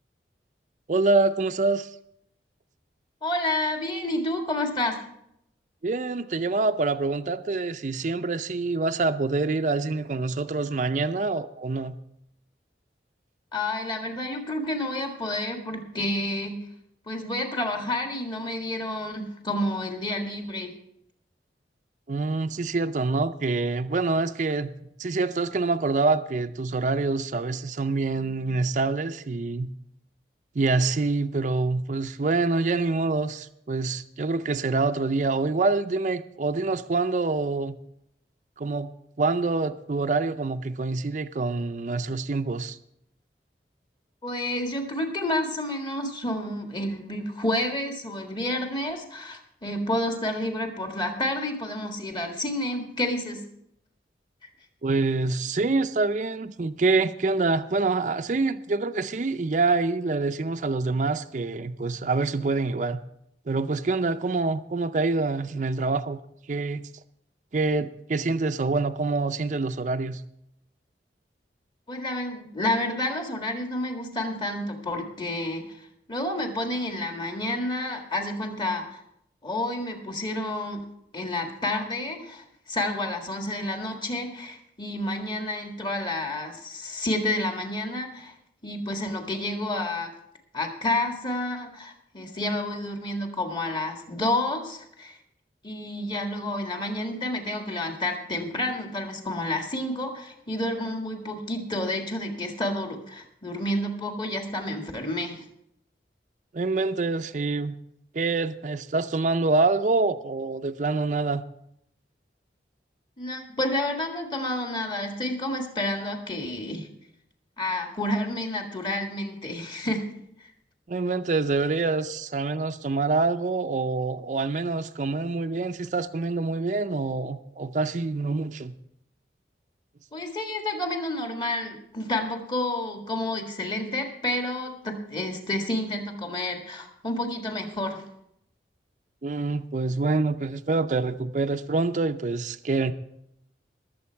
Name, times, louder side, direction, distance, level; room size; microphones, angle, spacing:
voice 1, 0.9-1.9 5.8-12.0 22.1-24.7 25.0-29.7 30.6-37.7 38.6-38.9 39.2-42.8 54.8-63.0 63.5-66.2 66.5-66.9 67.5-70.2 106.5-107.8 108.1-111.4 120.9-128.7 139.2-142.9, right 3 dB, 45° right, 0.5 m, -26 dB
voice 2, 3.2-5.0 13.5-16.6 17.1-20.7 44.2-53.4 71.9-79.0 79.4-80.8 81.1-88.3 88.6-90.1 90.5-95.2 95.6-105.4 113.2-116.9 117.6-120.1 120.4-120.5 130.1-138.0, left 1 dB, 25° left, 1.7 m, -30 dB
20.0 x 7.8 x 4.5 m
head